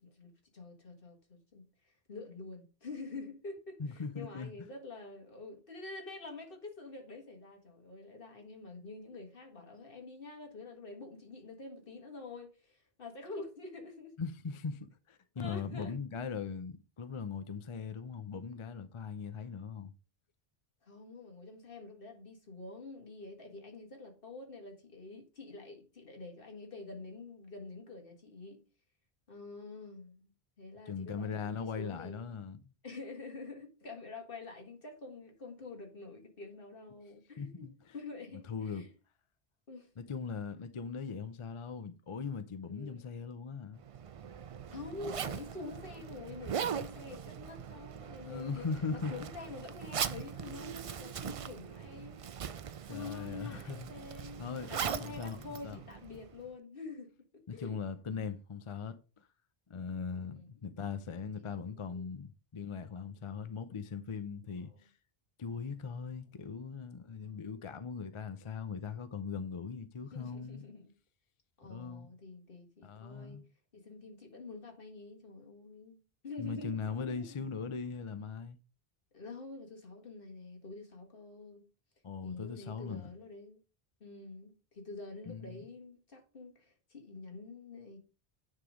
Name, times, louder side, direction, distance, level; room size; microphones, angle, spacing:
voice 1, 0.0-14.1 15.4-15.9 20.8-28.6 29.3-30.3 30.6-32.2 32.8-38.9 39.7-39.9 42.7-43.0 44.7-52.6 52.9-57.8 60.1-60.5 61.9-62.1 64.5-64.8 67.2-67.7 70.1-70.9 71.6-73.4 73.7-76.0 76.2-77.4 79.1-81.6 82.2-83.6 84.0-88.0, left 3 dB, 60° left, 1.9 m, -47 dB
voice 2, 3.8-4.5 14.2-19.9 30.9-32.7 37.4-37.9 38.5-38.9 40.0-43.8 48.2-49.3 52.9-53.9 54.4-54.7 55.0-55.8 57.5-59.3 59.7-64.9 65.4-70.6 71.6-72.1 72.8-73.4 76.4-78.6 82.0-83.1 85.3-85.7, left 5 dB, 40° left, 0.5 m, -40 dB
Zipper (clothing), 43.8-56.5, right 7 dB, 50° right, 0.4 m, -41 dB
9.7 x 3.8 x 5.0 m
omnidirectional pair, 1.0 m